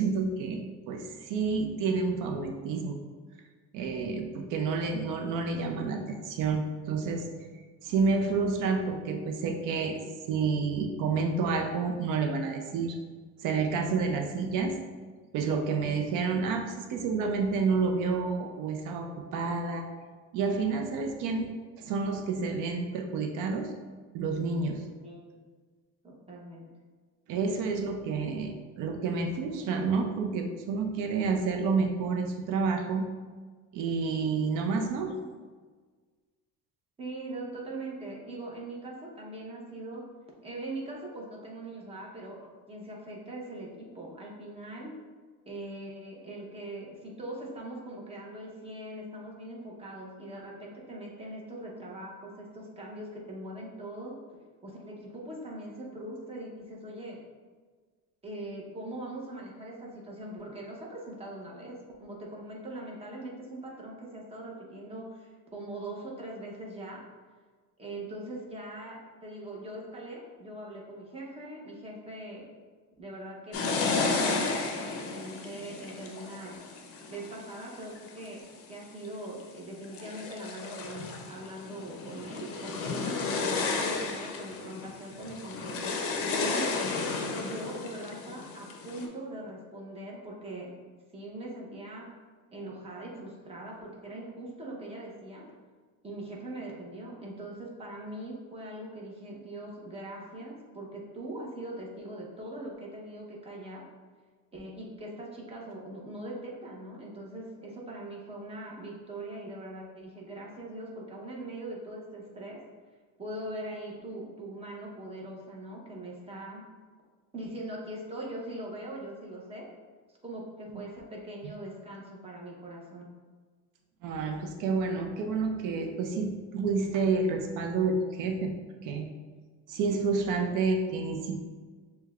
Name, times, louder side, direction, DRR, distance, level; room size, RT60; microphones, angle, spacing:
voice 1, 0.0-3.0 3.7-6.6 6.9-7.3 7.8-10.0 10.3-13.0 13.4-14.8 15.3-19.8 20.3-21.5 21.8-23.7 24.1-24.8 27.3-33.1 33.7-35.1 124.0-128.5 128.8-129.1 129.7-131.4, right 4 dB, 70° right, 4 dB, 0.5 m, -29 dB
voice 2, 4.0-4.5 24.7-25.4 26.0-26.7 37.0-40.1 40.4-45.0 45.5-54.2 54.6-57.2 58.2-67.0 67.8-72.4 73.0-76.7 77.1-86.1 86.4-90.8 91.1-92.1 92.5-95.5 96.0-103.9 104.5-112.6 113.2-116.7 117.3-119.7 120.2-123.1, right 1 dB, 20° right, -3 dB, 0.8 m, -41 dB
sound 1, 73.5-78.3 78.9-79.4 79.8-89.1, left 4 dB, 45° left, 0.5 m, -33 dB
6.3 x 2.2 x 2.4 m, 1.5 s
cardioid pair, 135°, 33 cm